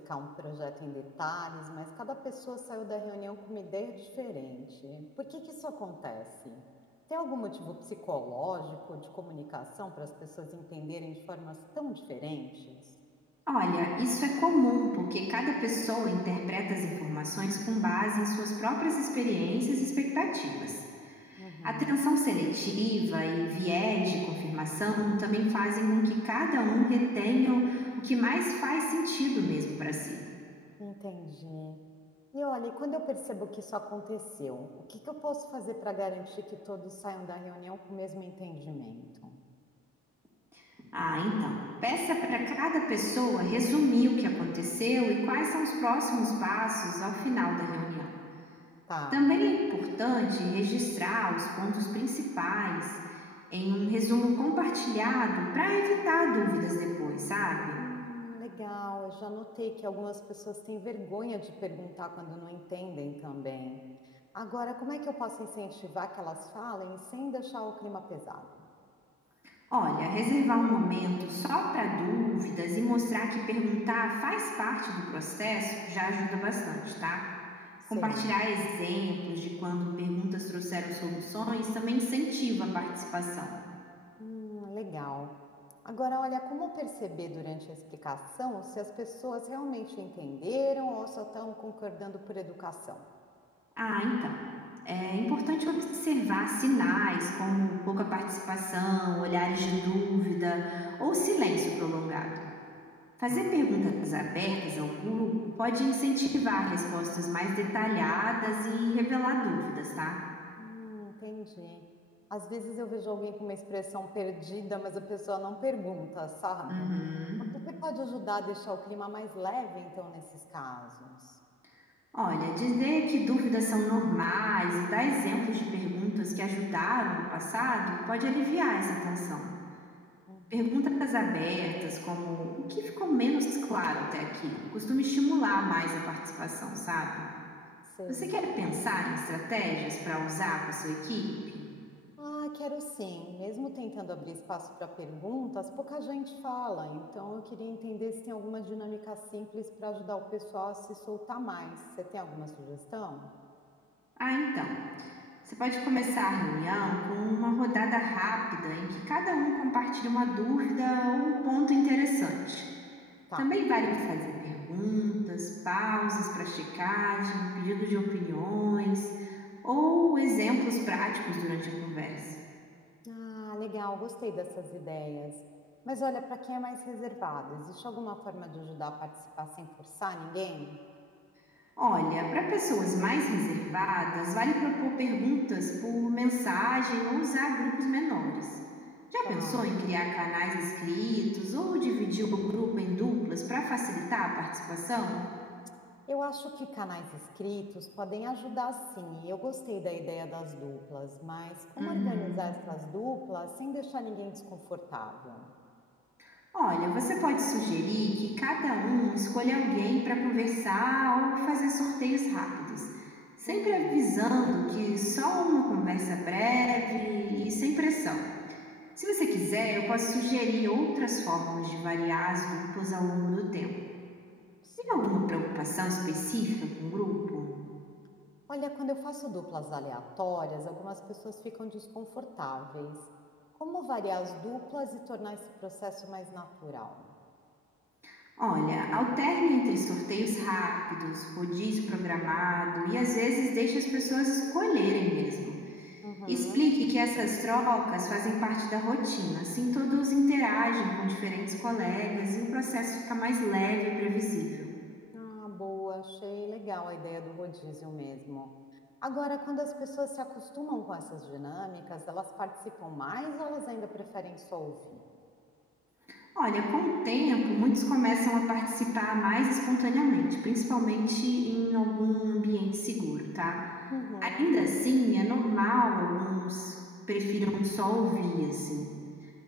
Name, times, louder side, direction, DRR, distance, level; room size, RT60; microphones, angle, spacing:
voice 1, 0.1-6.6 7.1-12.8 21.4-22.0 30.8-31.8 32.3-39.4 48.9-49.3 57.8-63.8 64.0-68.5 77.9-78.3 84.2-85.3 85.8-93.0 103.3-103.7 110.6-111.8 112.3-116.9 117.7-120.2 120.5-121.4 130.3-130.7 138.0-138.4 142.2-153.3 163.3-163.5 173.0-175.3 175.8-179.1 179.4-180.8 189.2-189.7 196.1-205.5 213.5-214.0 224.6-225.1 228.5-233.0 233.6-237.1 246.0-246.7 255.1-258.5 259.0-262.5 262.8-265.0 273.9-274.6, left 2 dB, 15° left, 5 dB, 0.6 m, -39 dB
voice 2, 13.5-20.8 21.0-30.2 40.5-40.6 40.9-48.1 49.1-57.8 69.7-77.2 77.9-83.5 93.8-94.3 94.8-102.4 103.2-110.2 116.7-117.4 122.1-129.5 130.5-137.3 138.1-141.7 154.2-154.7 155.0-155.1 155.5-162.6 163.4-172.2 181.8-188.5 189.1-195.2 201.8-202.4 206.2-218.3 219.0-223.7 224.8-227.5 238.0-246.0 246.3-254.7 266.1-273.9 274.2-276.7 277.1-278.9, left 1 dB, 10° right, -2 dB, 1.4 m, -29 dB
13.5 x 12.0 x 2.3 m, 2.4 s
cardioid pair, 90°, 30 cm